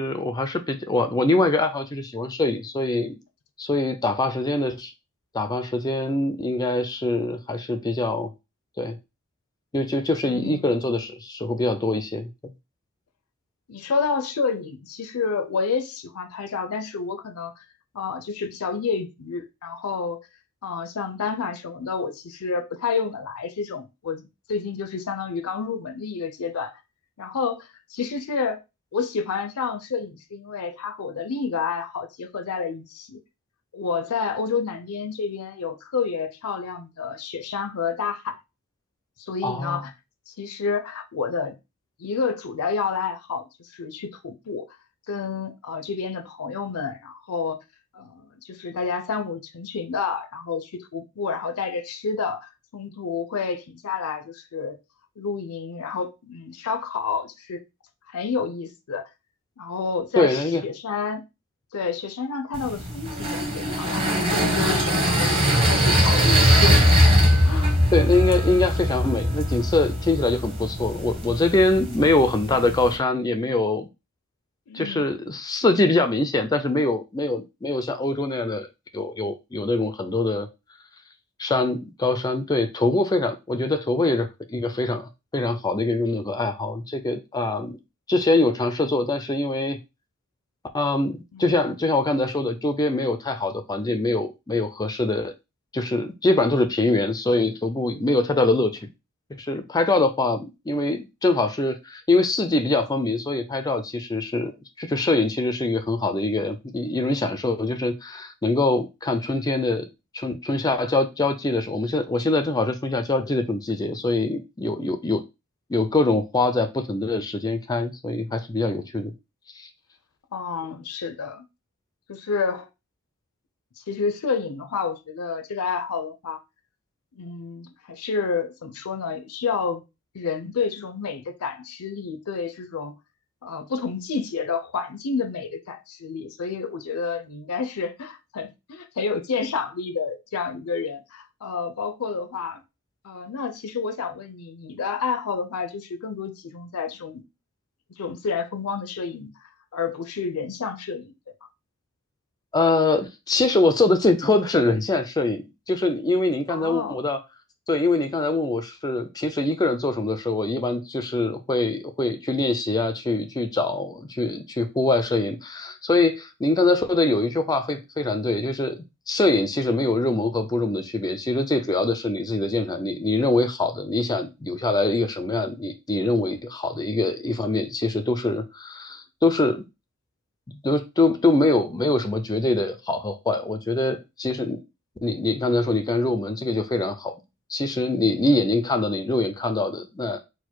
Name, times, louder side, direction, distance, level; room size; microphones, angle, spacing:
voice 1, 0.0-3.1 3.6-4.9 5.3-8.3 8.8-9.0 9.7-12.3 39.4-39.8 60.2-60.6 67.9-73.9 74.7-78.7 78.9-80.5 81.4-87.8 88.1-89.8 90.7-95.3 95.7-98.9 99.4-104.5 104.8-115.2 115.7-119.1 119.6-119.7 152.5-157.2 157.7-168.8 169.1-179.6 180.6-184.6 185.0-187.1 187.5-190.2, left 2 dB, 15° left, 0.4 m, -23 dB
voice 2, 10.2-10.7 13.7-17.7 17.9-20.3 20.6-26.8 27.2-28.6 28.9-33.2 33.7-38.4 39.2-39.9 40.3-41.6 42.0-44.7 45.1-47.6 47.9-54.8 55.2-57.6 58.1-59.1 59.6-61.3 61.7-65.3 65.6-66.9 67.4-67.8 74.7-75.0 91.3-91.4 120.3-121.5 122.1-122.7 123.9-126.4 127.2-129.8 130.1-133.0 133.4-142.6 143.0-147.2 148.0-149.3 149.7-151.1 156.5-157.0, left 5 dB, 85° left, 0.5 m, -29 dB
sound 1, 62.5-73.0, equal, 25° right, 1.0 m, -21 dB
4.4 x 2.1 x 4.3 m
head